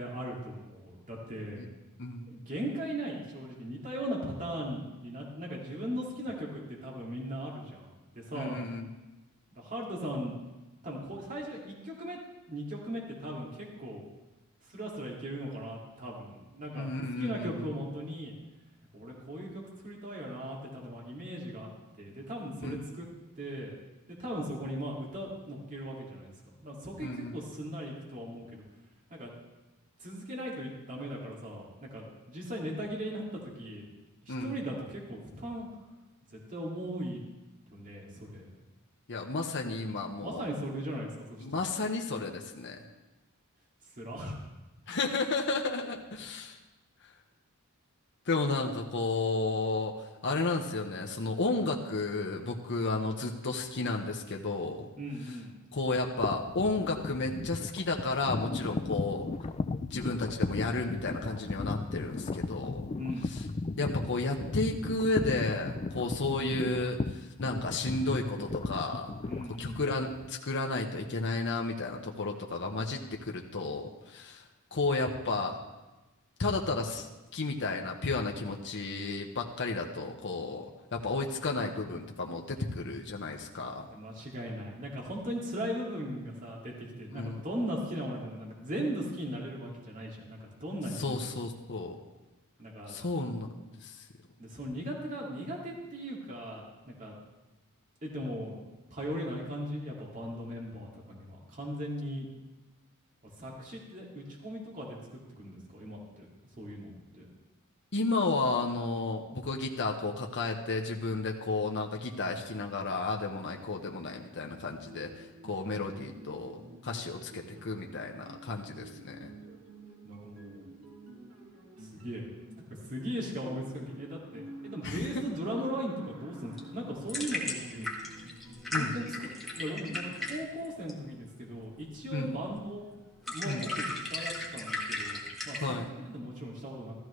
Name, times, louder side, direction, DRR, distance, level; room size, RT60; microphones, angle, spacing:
voice 1, 0.0-1.7 2.3-8.6 9.5-10.3 10.8-12.2 12.5-14.0 14.6-16.9 17.2-18.3 18.9-21.7 22.0-23.1 23.4-23.7 24.1-26.3 26.6-28.6 29.1-29.3 30.0-33.8 34.2-35.7 36.5-37.2 37.7-38.5 40.2-41.6 44.0-44.4 55.0-55.5 63.0-63.3 69.3-69.8 83.9-91.4 92.6-93.0 94.4-97.1 98.0-98.6 98.9-102.3 103.4-105.0 105.4-106.3 106.5-107.3 120.0-120.6 121.8-122.3 122.9-127.9 128.7-129.3 129.5-132.9 133.3-137.0, equal, 35° right, -3 dB, 2.4 m, -38 dB
voice 2, 8.3-8.9 16.7-17.7 22.6-22.8 27.0-27.3 34.3-34.6 39.1-40.4 41.4-42.8 44.9-46.6 48.3-54.9 55.3-55.4 55.7-59.3 59.9-62.9 63.3-63.4 63.8-69.1 69.6-75.6 76.4-77.1 77.3-83.9 87.1-87.4 91.0-91.9 92.9-93.5 93.8-94.0 107.9-119.3 124.8-125.2 128.7-128.9 132.1-132.4 133.4-133.7 135.6-135.9, left 3 dB, 55° left, 1 dB, 1.0 m, -32 dB
sound 1, 56.2-70.3, left 3 dB, 30° left, 0.3 m, -36 dB
sound 2, 114.6-130.4, right 1 dB, 90° right, 2.3 m, -50 dB
sound 3, 126.4-135.7, left 1 dB, ahead, 1.6 m, -37 dB
14.0 x 14.0 x 3.2 m, 1.1 s
head